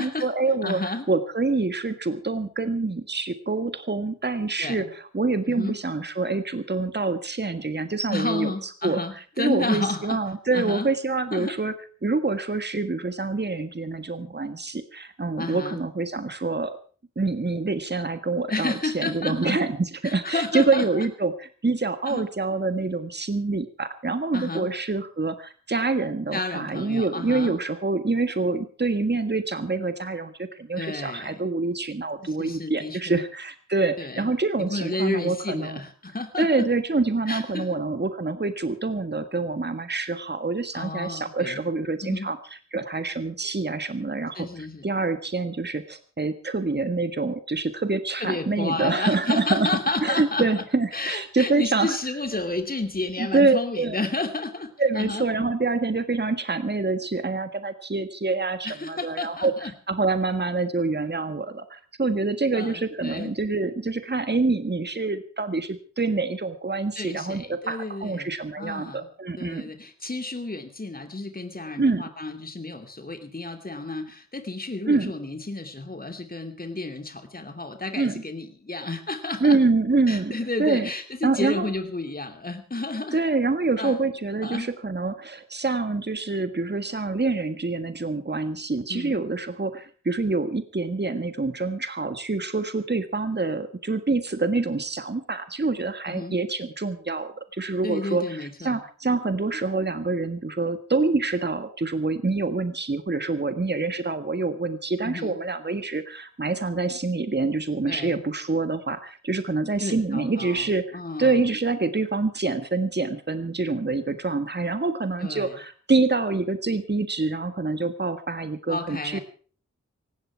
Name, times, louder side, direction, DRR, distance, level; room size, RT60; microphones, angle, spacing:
voice 1, 0.0-0.8 1.1-8.5 8.8-9.0 9.4-11.7 12.0-16.8 17.2-35.8 36.4-42.4 42.7-49.7 50.0-52.0 53.2-54.0 54.8-69.6 71.8-72.0 74.9-75.1 78.0-78.2 79.4-80.3 80.6-80.9 81.2-81.7 83.1-119.2, right 3 dB, 35° right, 10 dB, 1.7 m, -26 dB
voice 2, 0.6-1.1 4.6-4.9 5.5-5.8 8.1-10.2 10.5-10.9 11.3-11.5 15.4-15.8 18.5-19.6 20.0-20.9 22.1-22.3 24.3-24.7 26.3-27.6 30.8-31.5 32.2-33.2 34.0-34.3 34.6-36.7 37.3-37.7 40.7-41.6 42.0-42.3 44.3-44.8 48.2-50.6 50.9-55.3 58.6-59.7 62.5-63.3 67.0-69.1 69.4-79.6 80.1-83.2 83.8-84.0 84.4-84.7 88.9-89.2 96.1-96.3 97.8-98.8 105.0-105.4 107.9-108.2 109.7-111.4 115.2-115.5 118.7-119.2, left 2 dB, 30° left, 7 dB, 2.6 m, -31 dB
18.0 x 16.5 x 4.6 m, 0.41 s
wide cardioid pair, 50°, 29 cm